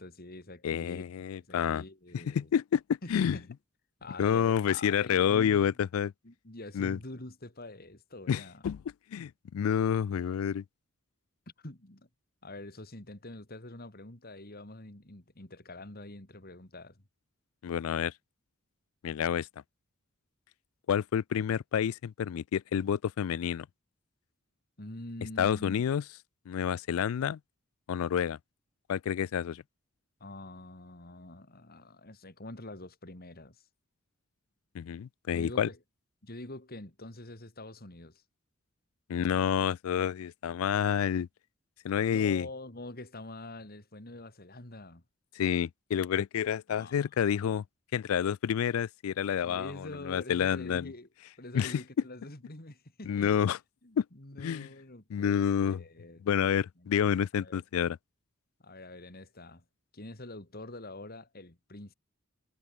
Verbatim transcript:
Exacto, sí, es aquí, es Epa. aquí. eh. Ah, No, pues sí era re obvio, what ay, the fuck. ya es un No, duro usted para esto, vea. no, mi madre. A ver, eso sí, inténteme usted hacer una pregunta y vamos in- in- intercalando ahí entre preguntas. Bueno, a ver, me le hago esta. ¿Cuál fue el primer país en permitir el voto femenino? ¿Estados Mm, Unidos, Nueva Zelanda o Noruega? ¿Cuál cree que sea, socio? ah, estoy como entre las dos primeras. Ujú, pues, Yo ¿y digo cuál? que, yo digo que entonces es Estados Unidos. No, socio, está mal. Si no hay... No, como que está mal, eh, fue Nueva Zelanda. Sí, y lo peor es que era, estaba cerca, Ah, dijo que entre las dos primeras, si era la de por abajo, no eso, Nueva por eso le Zelanda. dije, por eso le dije que te las dos primeras. No, No, no puede no. ser. Bueno, a ver, No puede dígame usted ser. entonces ahora. A ver, a ver, en esta. ¿Quién es el autor de la obra El Príncipe?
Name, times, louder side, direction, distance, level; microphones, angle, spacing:
voice 1, 0.0-1.0 1.4-2.5 3.0-3.5 4.0-5.8 6.2-8.6 11.6-12.1 12.4-17.0 24.8-25.8 30.2-33.6 35.3-35.8 36.2-38.2 42.0-45.0 46.7-47.1 47.4-47.5 49.2-51.1 51.4-53.5 53.8-56.2 56.8-57.6 58.6-59.6 59.9-61.9, left 2 dB, 45° left, 3.2 m, -45 dB
voice 2, 0.6-1.8 2.1-2.8 3.1-3.4 4.2-6.1 6.7-7.0 8.3-8.8 9.1-10.6 17.6-18.1 19.0-19.5 20.9-23.7 25.4-26.0 26.5-27.4 27.9-28.4 28.9-29.6 34.7-35.7 39.1-41.3 41.8-42.5 45.4-47.6 47.9-50.9 51.5-51.8 53.1-53.6 54.0-54.1 54.4-54.7 55.1-55.8 56.2-58.0, left 8 dB, 85° left, 0.3 m, -29 dB
head